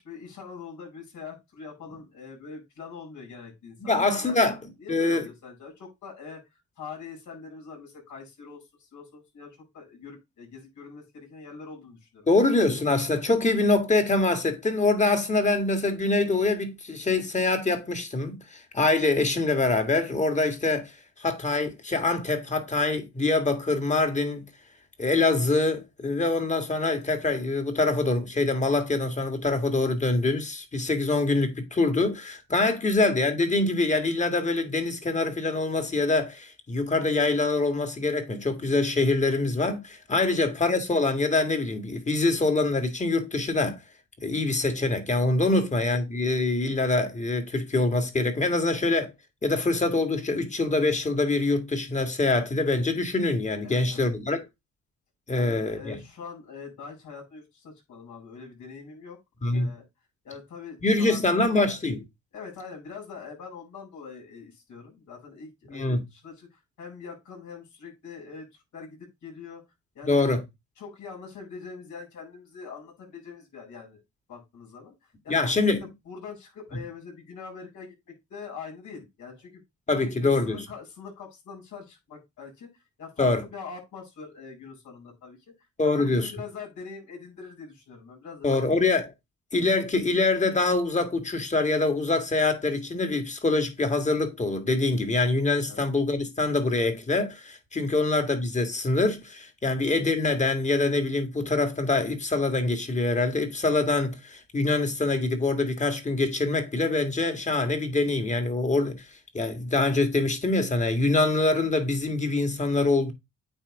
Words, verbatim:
Böyle İç Anadolu'da bir seyahat turu yapalım, eee, böyle bir planı olmuyor genellikle Ya insanlarda. aslında Niye böyle oluyor e, sence abi? Çok da eee tarihi eserlerimiz var. Mesela Kayseri olsun, Sivas olsun. Ya çok da görüp e, gezip görülmesi gereken yerler olduğunu düşünüyorum ben. doğru diyorsun aslında. Çok iyi bir noktaya temas ettin. Orada aslında ben mesela Güneydoğu'ya bir şey seyahat yapmıştım. Aile eşimle beraber. Orada işte Hatay, şey Antep, Hatay, Diyarbakır, Mardin, Elazığ ve ondan sonra tekrar e, bu tarafa doğru şeyde Malatya'dan sonra bu tarafa doğru döndüğümüz bir sekiz on günlük bir turdu. Gayet güzeldi. Yani dediğin gibi yani illa da böyle deniz kenarı falan olması ya da yukarıda yaylalar olması gerekmiyor. Çok güzel şehirlerimiz var. Ayrıca parası olan ya da ne bileyim vizesi olanlar için yurt dışı da e, iyi bir seçenek. Yani onu da unutma. Yani e, illa da e, Türkiye olması gerekmiyor. En azından şöyle ya da fırsat oldukça üç yılda beş yılda bir yurt dışına seyahati de bence düşünün yani Evet gençler abi. olarak. E, Ben e, yani. şu an e, daha hiç hayatımda yurt dışına çıkmadım abi. Öyle bir deneyimim yok. E, Hı. yani tabii şu an Gürcistan'dan başlayayım. evet aynen biraz da e, ben ondan dolayı e, istiyorum. Zaten ilk e, Hı. yurt dışına çık hem yakın hem sürekli e, Türkler gidip geliyor. Yani Doğru. çok iyi anlaşabileceğimiz yani kendimizi anlatabileceğimiz bir yer yani baktığınız zaman. Yani Ya mesela şimdi buradan çıkıp e, mesela bir Güney Amerika'ya gitmek de aynı değil. Yani çünkü tabii ki bir doğru sınır diyorsun. ka- sınır kapısından dışarı çıkmak belki ya farklı Doğru. bir atmosfer e, günün sonunda tabii ki. Ya Doğru o bize diyorsun. biraz daha deneyim edindirir diye düşünüyorum ben. Biraz da Doğru. böyle düşünüyorum. Oraya ileriki ileride daha uzak uçuşlar ya da uzak seyahatler için de bir psikolojik bir hazırlık da olur. Dediğin gibi yani Evet. Yunanistan, Bulgaristan da buraya ekle. Çünkü onlar da bize sınır. Yani bir Edirne'den ya da ne bileyim bu taraftan da İpsala'dan geçiliyor herhalde. İpsala'dan Yunanistan'a gidip orada birkaç gün geçirmek bile bence şahane bir deneyim. Yani o orada yani daha önce demiştim ya sana Yunanlıların da bizim gibi insanlar olduğunu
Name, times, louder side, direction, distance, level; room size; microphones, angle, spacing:
voice 1, 0.0-12.3 40.2-40.4 53.6-54.0 55.3-59.2 59.5-59.8 60.2-61.6 62.3-69.6 70.0-70.3 70.8-74.0 74.3-75.4 75.8-77.9 78.3-79.6 79.9-85.5 85.8-88.7 95.7-95.8 97.9-98.0, left 5 dB, 70° left, 5.3 m, -43 dB
voice 2, 3.8-4.6 4.9-5.2 12.3-20.9 21.2-24.4 25.0-43.8 44.2-49.1 49.4-54.4 55.3-56.0 59.4-59.7 60.8-62.0 65.7-66.0 70.1-70.4 75.3-75.8 79.9-80.6 83.2-83.4 85.8-86.3 88.4-89.1 89.5-109.0 109.3-113.1, left 3 dB, 25° left, 2.0 m, -24 dB
9.0 x 3.3 x 4.8 m
cardioid pair, 90°, 30 cm